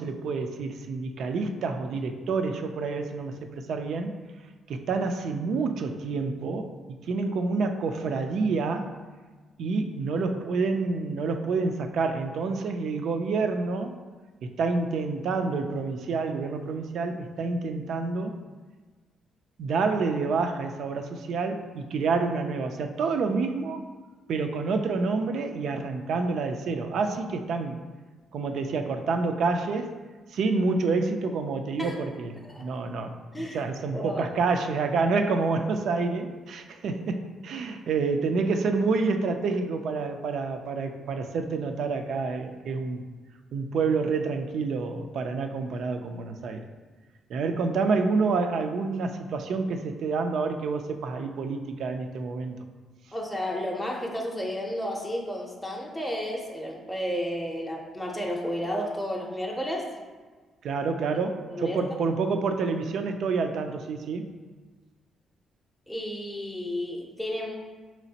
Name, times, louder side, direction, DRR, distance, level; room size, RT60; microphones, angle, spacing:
voice 1, 0.0-4.2 4.7-6.7 7.1-8.9 9.6-13.9 14.4-18.4 19.6-23.8 24.3-27.8 28.3-29.9 30.3-43.0 43.5-46.6 47.3-52.6 60.6-64.3, right 4 dB, 70° right, 6 dB, 0.4 m, -28 dB
voice 2, 33.9-34.2 53.1-59.9 61.5-61.8 65.9-67.6, equal, 5° left, -2 dB, 0.6 m, -32 dB
4.9 x 3.0 x 2.7 m, 1.4 s
cardioid pair, 90°, 0 cm